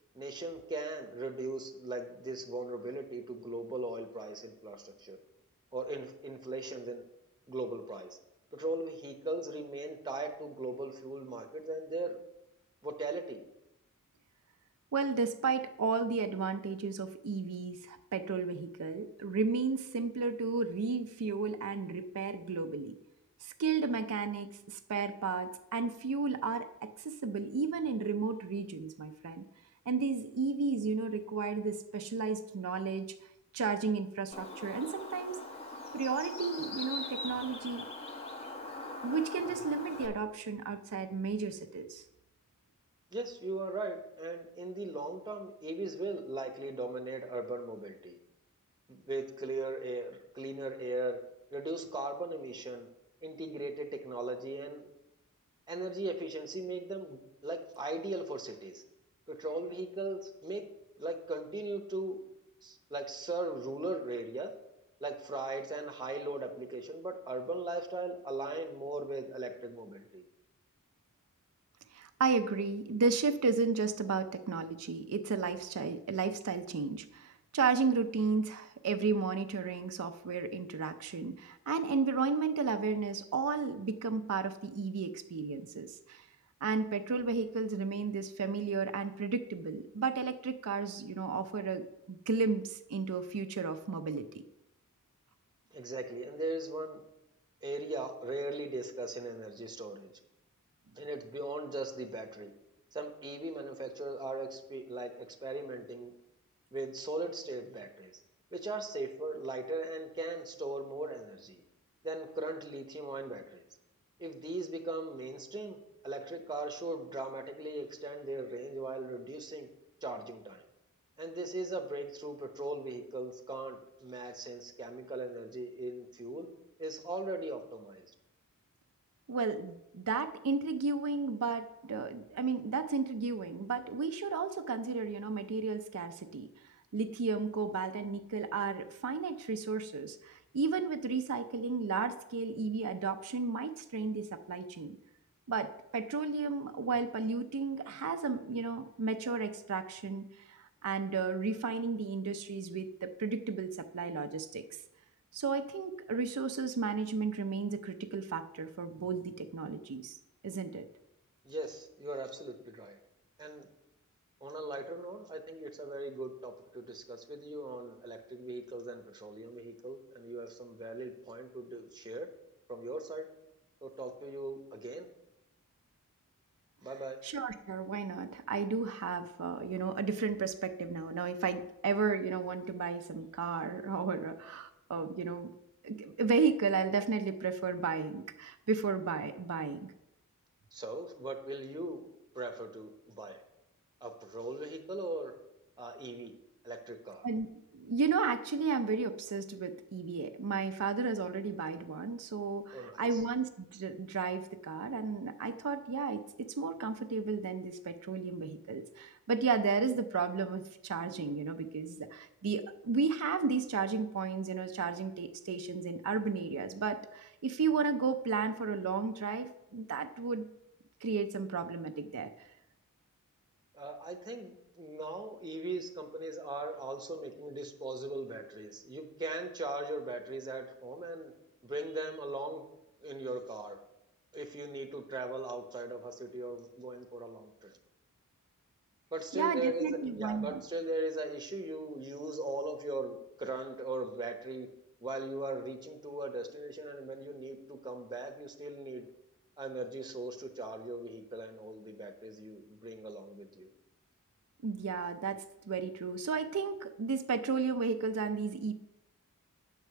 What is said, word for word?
Nation can reduce like this vulnerability to global oil price infrastructure or in, inflations in global price. Petrol vehicles remain tied to global fuel markets and their volatility. Well, despite all the advantages of E Vs, petrol vehicle remains simpler to refuel and repair globally. Skilled mechanics, spare parts, and fuel are accessible even in remote regions, my friend. And these E Vs, you know, require this specialized knowledge, charging infrastructure, and sometimes priority, you know, technology, which can just limit the adoption outside major cities. Yes, you are right. And in the long term, E Vs will likely dominate urban mobility with clear air, cleaner air, reduced carbon emission, integrated technology, and energy efficiency make them like ideal for cities. Petrol vehicles may like continue to like serve rural areas like freights and high load application, but urban lifestyle align more with electric mobility. I agree. The shift isn't just about technology, it's a lifestyle, a lifestyle change. Charging routines, every monitoring, software interaction, and environmental awareness all become part of the E V experiences. And petrol vehicles remain this familiar and predictable, but electric cars, you know, offer a glimpse into a future of mobility. Exactly. And there is one area rarely discussed in energy storage, and it's beyond just the battery. Some E V manufacturers are exp- like experimenting with solid state batteries, which are safer, lighter, and can store more energy than current lithium ion batteries. If these become mainstream, electric cars should dramatically extend their range while reducing charging time. And this is a breakthrough petrol vehicles can't match since chemical energy in fuel is already optimized. Well, that intriguing, but uh, I mean, that's intriguing, but we should also consider, you know, material scarcity. Lithium, cobalt, and nickel are finite resources. Even with recycling, large scale E V adoption might strain the supply chain. But petroleum, while polluting, has a you know mature extraction and uh, refining the industries with the predictable supply logistics. So I think resources management remains a critical factor for both the technologies, isn't it? Yes, you are absolutely right. And on a lighter note, I think it's a very good topic to discuss with you on electric vehicles and petroleum vehicles, and you have some valid point to do, share from your side. So talk to you again. Bye bye. Sure, sure. Why not? I do have, uh, you know, a different perspective now. Now, if I ever, you know, want to buy some car or, uh, uh, you know, a vehicle, I'll definitely prefer buying before buy buying. So what will you prefer to buy? A petrol vehicle or a E V electric car? And you know, actually, I'm very obsessed with E V A. My father has already bought one, so Oh, I nice. once d- drive the car, and I thought, yeah, it's it's more comfortable than these petroleum vehicles. But yeah, there is the problem of charging, you know, because the we have these charging points, you know, charging ta- stations in urban areas. But if you want to go plan for a long drive, that would create some problematic there. Uh, I think now E Vs companies are also making disposable batteries. You can charge your batteries at home and bring them along in your car if you need to travel outside of a city or going for a long trip. But still Yeah, there is a, definitely. Why yeah, not? but still there is a issue. You use all of your current or battery while you are reaching to a destination, and when you need to come back, you still need energy source to charge your vehicle and all the batteries you bring along with you. Yeah, that's very true. So I think these petroleum vehicles and these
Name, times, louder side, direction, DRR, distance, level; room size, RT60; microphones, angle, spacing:
voice 1, 0.1-5.2 5.7-7.0 7.5-8.2 8.5-12.2 12.8-13.4 43.1-48.2 48.9-51.2 51.5-52.9 53.2-54.9 55.7-58.8 59.3-60.6 61.0-62.2 62.6-64.5 65.0-70.2 95.7-97.0 97.6-100.1 101.0-102.5 102.9-106.1 106.7-108.2 108.5-111.6 112.0-113.6 114.2-115.8 116.0-119.7 120.0-120.6 121.2-126.5 126.8-128.1 161.4-163.0 163.4-163.7 164.4-172.3 172.7-173.3 173.8-175.1 176.8-177.2 190.7-192.1 192.3-193.4 194.0-195.3 195.8-196.3 196.6-197.3 202.7-203.2 223.7-231.3 231.6-232.7 233.0-233.8 234.3-237.8 239.1-244.7 245.0-249.1 249.6-253.7, right 2 dB, 20° right, 4 dB, 0.9 m, -39 dB
voice 2, 14.9-23.0 23.4-29.5 29.9-33.1 33.5-35.4 35.9-37.9 38.8-42.0 71.9-86.3 86.6-94.4 129.3-136.5 136.9-145.0 145.5-154.6 155.3-160.2 160.4-160.9 177.2-185.5 185.8-189.8 197.2-197.5 197.7-220.4 221.0-222.3 239.3-240.6 254.6-258.7, right 5 dB, 80° right, 7 dB, 0.5 m, -33 dB
Bird, 34.3-40.1, left 2 dB, 30° left, 1.0 m, -42 dB
9.1 x 4.7 x 6.7 m, 0.85 s
head